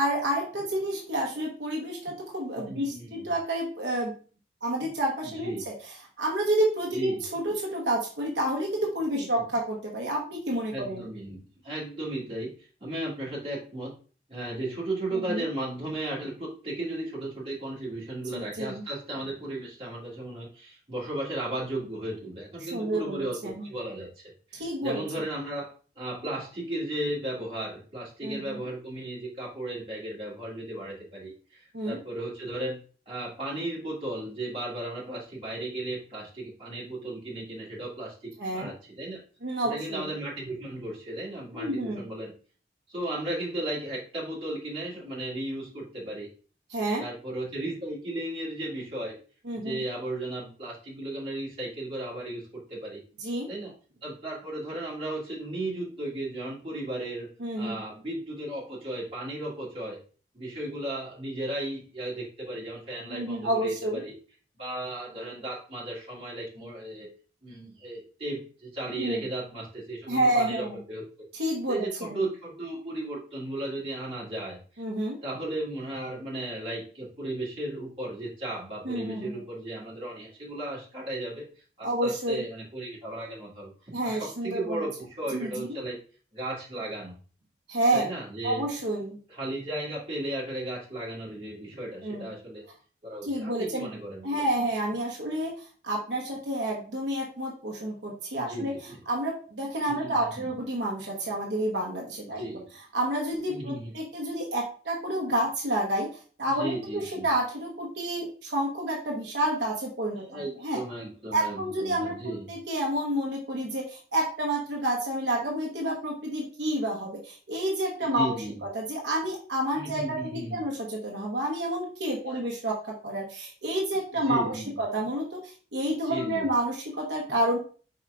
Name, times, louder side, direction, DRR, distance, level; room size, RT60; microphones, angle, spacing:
voice 1, 0.0-4.1 4.6-5.7 6.2-11.0 15.1-15.4 18.3-18.8 22.6-23.7 24.5-25.0 28.2-28.4 31.7-32.0 38.4-38.7 39.4-40.1 41.5-42.1 46.7-47.0 49.5-49.8 53.2-53.5 57.4-57.8 63.1-64.0 69.0-69.2 70.1-70.8 71.4-72.2 74.8-75.2 78.8-79.4 81.8-82.4 83.9-84.9 85.3-85.5 87.7-88.0 88.4-89.2 92.0-92.3 93.2-93.9 94.2-98.8 99.1-102.4 102.9-106.1 106.4-110.8 111.3-127.6, right 1 dB, 75° right, -2 dB, 1.0 m, -29 dB
voice 2, 2.5-3.3 5.2-5.6 6.9-7.2 9.2-9.3 10.7-12.5 12.8-13.9 14.3-24.2 24.5-32.8 33.1-39.2 39.6-42.3 42.9-46.3 47.0-49.2 49.5-53.0 53.5-53.7 54.0-57.3 57.6-60.0 60.3-64.1 64.6-67.1 67.4-71.0 71.7-74.6 75.2-81.4 81.8-86.0 86.3-87.2 87.9-88.6 89.3-92.6 93.0-94.4 98.3-99.0 99.9-100.5 102.4-102.7 103.5-103.9 106.6-107.3 110.2-112.6 118.1-118.6 119.7-120.6 122.2-122.4 124.1-124.7 126.1-126.5, right 1 dB, 30° right, -6 dB, 2.2 m, -35 dB
4.8 x 4.4 x 2.5 m, 0.39 s
head